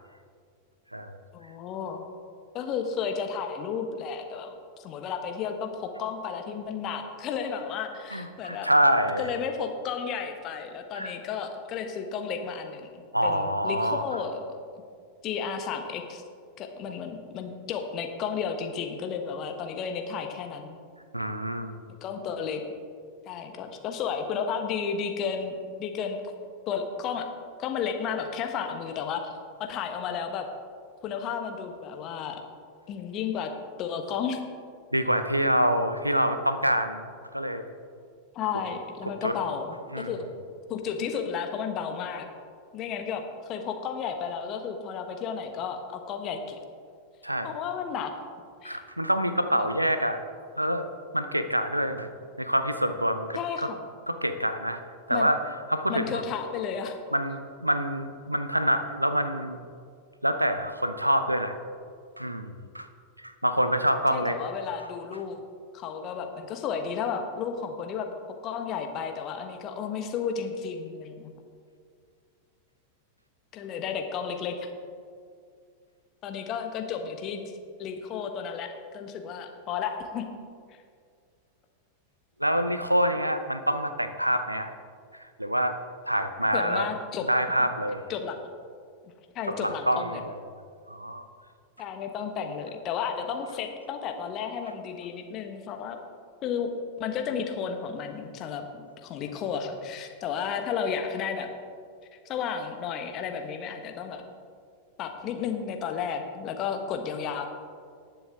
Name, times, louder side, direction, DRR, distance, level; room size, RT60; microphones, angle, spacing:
voice 1, 1.3-2.1 2.5-4.5 4.8-8.7 9.2-14.6 15.2-16.2 16.6-20.8 22.0-22.6 23.2-26.2 26.7-27.3 27.6-29.3 29.6-30.5 31.0-32.4 32.9-33.5 33.8-34.4 38.3-40.2 40.7-42.3 42.7-46.6 47.4-48.1 48.6-48.8 49.5-49.7 53.3-53.8 55.1-55.3 55.9-57.0 64.1-65.4 65.7-68.1 68.4-71.3 73.5-74.7 76.2-77.4 77.8-80.2 86.5-87.3 87.6-87.7 88.1-88.4 89.3-90.2 91.8-96.0 96.4-96.7 97.0-101.5 102.2-104.2 105.0-107.5, left 6 dB, 35° left, 5 dB, 1.2 m, -33 dB
voice 2, 8.1-9.3 10.9-11.1 13.1-14.2 21.1-21.7 34.9-37.1 37.3-37.6 39.2-39.3 39.9-40.1 47.2-47.5 48.6-50.2 50.6-50.8 51.1-52.1 52.4-53.7 54.1-54.8 55.1-55.4 55.7-56.2 57.1-59.6 60.2-61.5 62.2-62.9 63.2-64.3 82.4-84.7 85.2-85.8 86.1-86.9 87.3-88.0 89.5-90.3 90.9-91.3, equal, 90° right, 9 dB, 0.7 m, -26 dB
19.0 x 7.0 x 3.6 m, 2.2 s
figure-of-eight pair, 90°, 0 cm